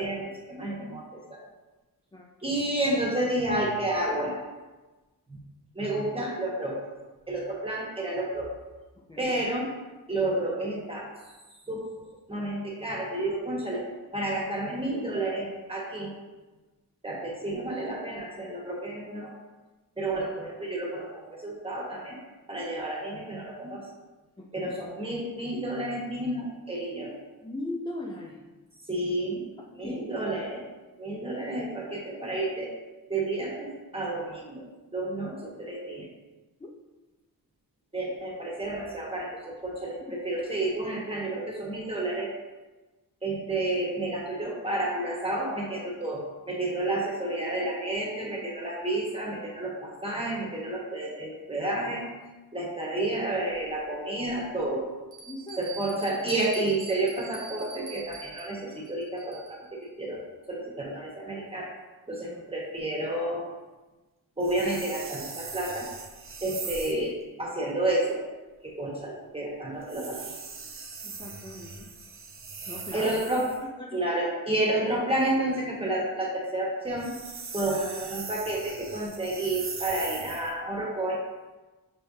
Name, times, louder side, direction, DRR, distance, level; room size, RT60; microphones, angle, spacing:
voice 1, 0.0-1.4 2.4-4.4 5.3-5.4 5.7-6.8 7.3-8.5 9.2-9.7 10.1-11.1 11.7-13.8 14.1-16.1 17.0-19.3 20.0-22.2 22.5-23.9 24.5-27.1 28.9-29.4 29.8-30.7 31.0-32.7 33.1-34.6 34.9-36.0 37.9-42.3 43.2-52.1 52.5-54.9 55.6-61.7 62.1-63.4 64.4-65.9 66.4-68.2 68.6-70.2 72.9-73.4 73.9-77.1 77.5-81.2, right 1 dB, 15° right, -3 dB, 1.2 m, -30 dB
voice 2, 9.0-9.3 24.4-24.7 27.4-28.4 29.8-30.0 36.6-36.7 40.1-40.2 55.3-55.6 62.1-62.4 71.0-71.9 72.7-73.1 73.8-74.0, left 1 dB, 15° left, -1 dB, 0.4 m, -39 dB
Bell, 53.5-53.6 54.3-54.4 55.1-59.7, right 5 dB, 85° right, 1.1 m, -44 dB
sound 1, 64.4-67.1 69.8-73.7 76.9-80.5, right 4 dB, 35° right, 0.5 m, -40 dB
5.7 x 3.3 x 2.7 m, 1.2 s
wide cardioid pair, 95°, 37 cm